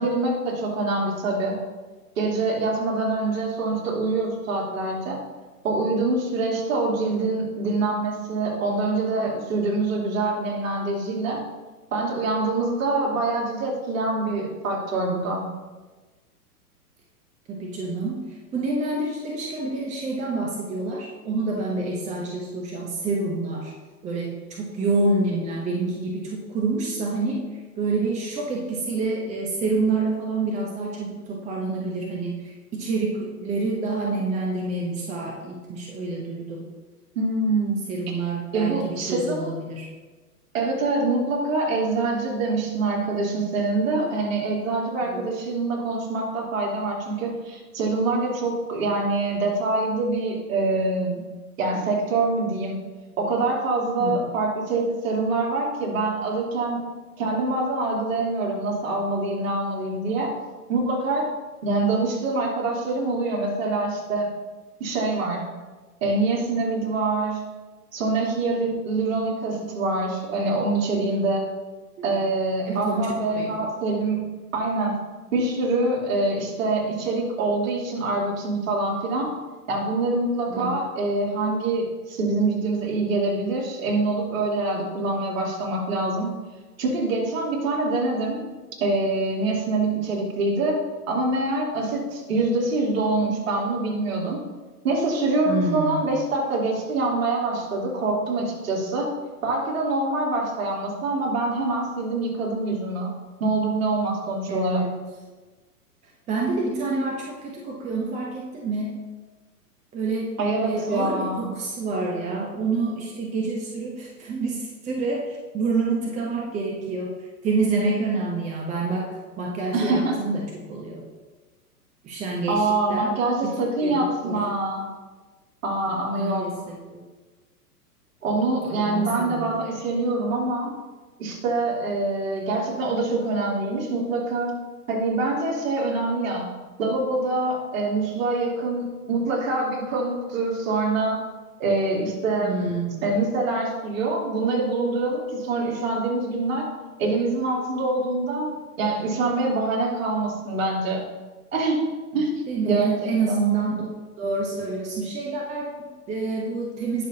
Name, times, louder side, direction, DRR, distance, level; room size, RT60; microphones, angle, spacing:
voice 1, 0.0-1.6 2.2-5.2 5.6-11.4 11.9-15.4 37.2-37.9 38.5-39.5 40.5-51.2 51.6-52.8 53.2-56.8 57.2-60.3 60.7-61.3 61.6-64.3 64.8-65.4 66.0-67.4 67.9-71.5 72.0-74.2 74.5-75.0 75.3-79.4 79.7-86.3 86.8-88.4 88.8-90.8 91.1-94.4 94.8-99.1 99.4-103.1 103.4-104.8 110.4-111.5 119.7-120.2 122.5-124.9 125.6-126.5 128.2-130.7 131.2-134.6 134.9-136.5 136.8-141.2 141.6-142.7 143.0-146.7 147.0-151.0 151.5-151.9 152.1-152.3 152.6-153.4, right 2 dB, 55° right, -3 dB, 3.5 m, -25 dB
voice 2, 17.5-23.7 24.0-27.5 27.8-36.7 37.9-39.9 45.0-45.2 54.0-54.3 72.7-73.6 80.5-80.7 95.4-96.1 104.5-104.9 106.3-109.0 109.9-110.3 110.6-121.0 122.0-123.1 123.4-123.5 123.8-124.4 126.1-127.0 128.7-129.5 142.4-143.1 152.5-153.9 154.2-157.1, right 3 dB, 15° right, -1 dB, 1.1 m, -28 dB
18.5 x 6.5 x 2.8 m, 1.3 s
figure-of-eight pair, 110°, 47 cm